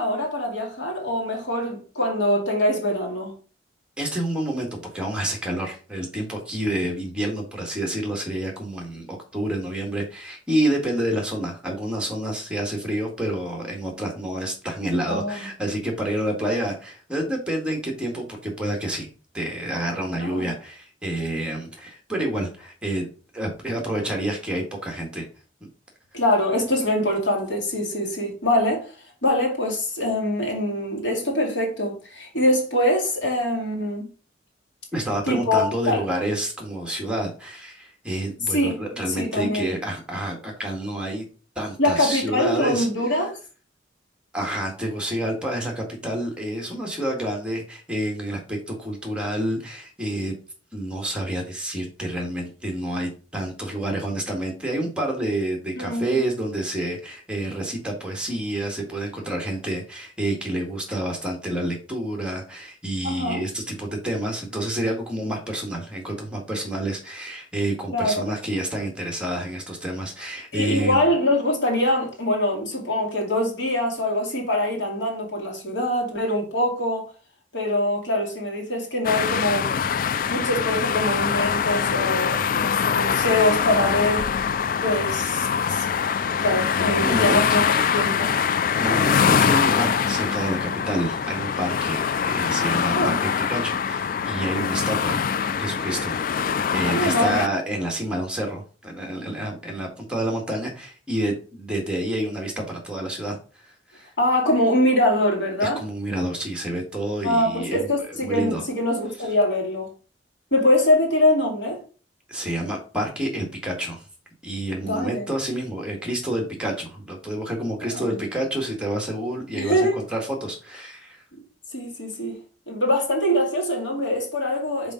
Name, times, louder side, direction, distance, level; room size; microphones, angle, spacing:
voice 1, 0.0-3.3 15.1-15.5 20.2-20.5 26.1-28.9 29.2-34.0 35.3-36.0 38.5-38.8 39.1-39.7 41.8-43.3 55.8-56.2 63.0-63.4 67.9-68.2 70.5-77.1 77.5-79.7 80.3-84.3 84.8-85.9 86.4-87.6 87.9-88.3 92.9-93.2 96.9-97.5 104.2-105.8 107.2-109.9 110.5-111.8 114.8-115.3 117.9-118.2 119.5-119.9 121.7-122.4 122.7-124.9, left 1 dB, 85° left, 2.5 m, -23 dB
voice 2, 4.0-19.1 19.3-23.1 23.3-25.3 34.9-41.3 41.6-42.9 44.3-50.4 50.7-71.1 87.0-87.9 88.8-95.2 95.6-104.1 105.6-107.8 108.1-108.6 112.3-114.0 114.4-121.2, right 1 dB, 5° right, 1.8 m, -28 dB
cars passing on busy avenue, 79.0-97.5, left 7 dB, 50° left, 0.3 m, -23 dB
5.3 x 4.8 x 5.1 m
head